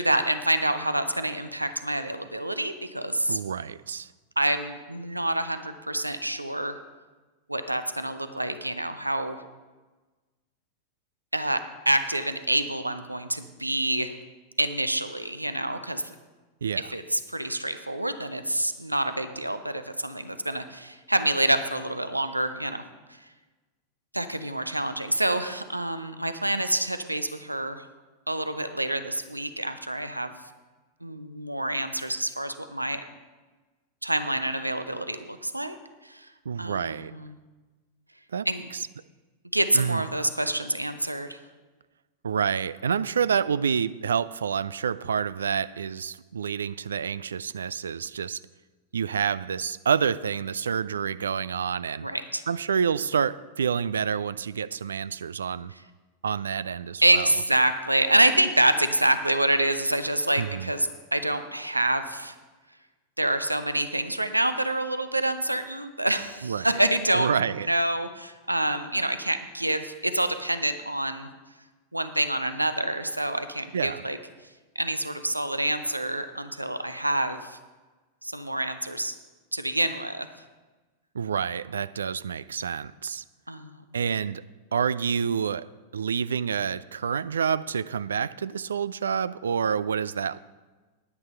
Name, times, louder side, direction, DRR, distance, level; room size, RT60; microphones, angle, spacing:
voice 1, 0.0-3.4 4.4-6.8 7.5-9.4 11.3-11.6 11.9-14.1 14.6-16.1 16.9-22.8 24.1-27.9 28.3-30.3 31.0-33.0 34.0-35.8 36.0-36.3 36.6-37.4 38.5-38.6 39.5-41.4 52.0-52.4 57.0-62.3 63.2-67.3 67.7-71.3 71.9-74.2 74.8-77.6 78.2-79.1 79.5-80.3 83.5-83.8, right 1 dB, 85° right, 10 dB, 0.7 m, -27 dB
voice 2, 3.3-4.1 16.6-16.9 36.5-37.1 38.3-38.9 39.7-40.0 42.2-48.4 48.9-52.1 52.5-55.7 56.2-57.3 60.4-60.7 66.4-66.8 67.1-67.7 73.7-74.0 81.1-83.2 83.9-84.4 84.7-90.4, right 7 dB, 70° right, 18 dB, 0.3 m, -28 dB
10.5 x 9.7 x 5.6 m, 1.2 s
figure-of-eight pair, 90°, 0 cm